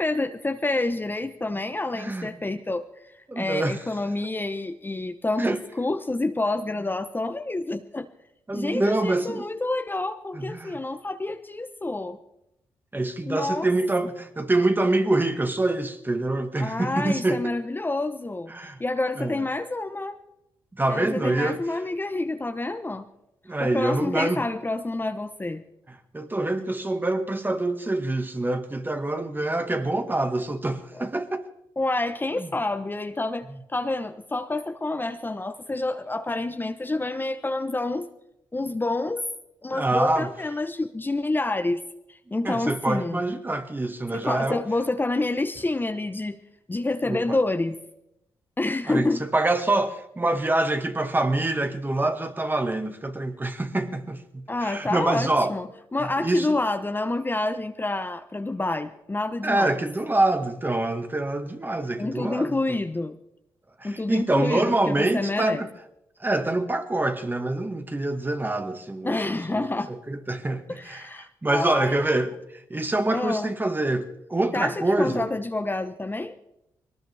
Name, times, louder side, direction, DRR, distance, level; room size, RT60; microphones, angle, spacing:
voice 1, 0.0-2.8 3.4-8.1 8.5-12.2 13.3-13.7 16.6-18.5 18.8-20.2 20.9-23.1 23.6-25.6 30.9-31.1 31.8-38.1 38.5-39.2 39.6-41.8 42.1-43.2 44.1-46.4 46.7-47.8 48.6-49.2 54.5-59.7 62.0-63.2 63.8-65.6 69.0-69.9 70.7-72.2 73.1-73.5 74.5-76.3, left 2 dB, 20° left, 8 dB, 1.0 m, -28 dB
voice 2, 1.9-2.3 3.3-3.8 5.4-5.6 8.5-9.5 10.3-10.8 12.9-17.5 18.5-18.8 19.2-19.5 20.7-21.8 23.5-24.4 25.9-31.4 32.4-32.5 39.7-40.3 42.4-44.6 47.0-47.4 48.9-55.5 56.0-56.6 59.4-62.8 63.8-65.7 66.2-75.3, right 2 dB, 20° right, 7 dB, 1.8 m, -26 dB
21.5 x 19.0 x 3.5 m, 0.84 s
supercardioid pair, 55°, 9 cm